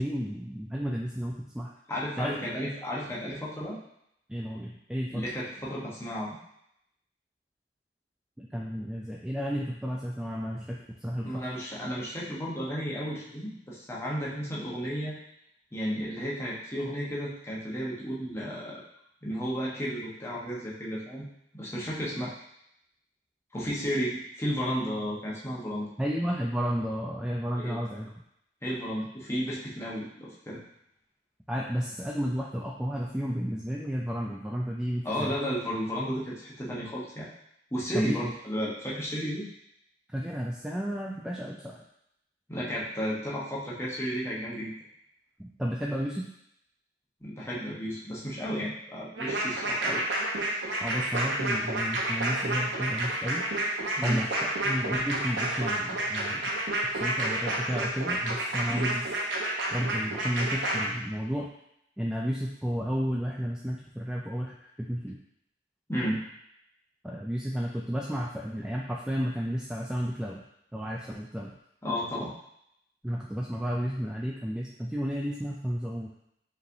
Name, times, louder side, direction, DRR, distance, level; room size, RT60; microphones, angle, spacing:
voice 1, 0.0-1.7 2.2-2.5 4.3-5.2 8.4-11.3 26.0-28.1 31.5-35.4 37.9-38.3 40.1-41.8 45.4-46.3 50.8-53.4 54.0-56.5 56.9-59.1 59.7-61.5 62.0-65.2 67.0-70.4 70.7-71.5 73.0-76.1, equal, 5° right, -2 dB, 0.3 m, -32 dB
voice 2, 1.9-3.8 5.1-6.4 11.2-15.1 15.7-18.8 19.2-21.2 21.5-22.3 23.5-25.9 27.5-27.8 28.6-30.6 35.0-37.3 37.7-39.4 42.5-44.7 47.2-50.0 54.0-54.2 58.7-58.9 65.9-66.2 71.8-72.3, equal, 15° left, -6 dB, 1.0 m, -33 dB
sound 1, 49.2-60.8, right 1 dB, 75° right, 0.9 m, -29 dB
4.9 x 3.3 x 2.7 m, 0.76 s
head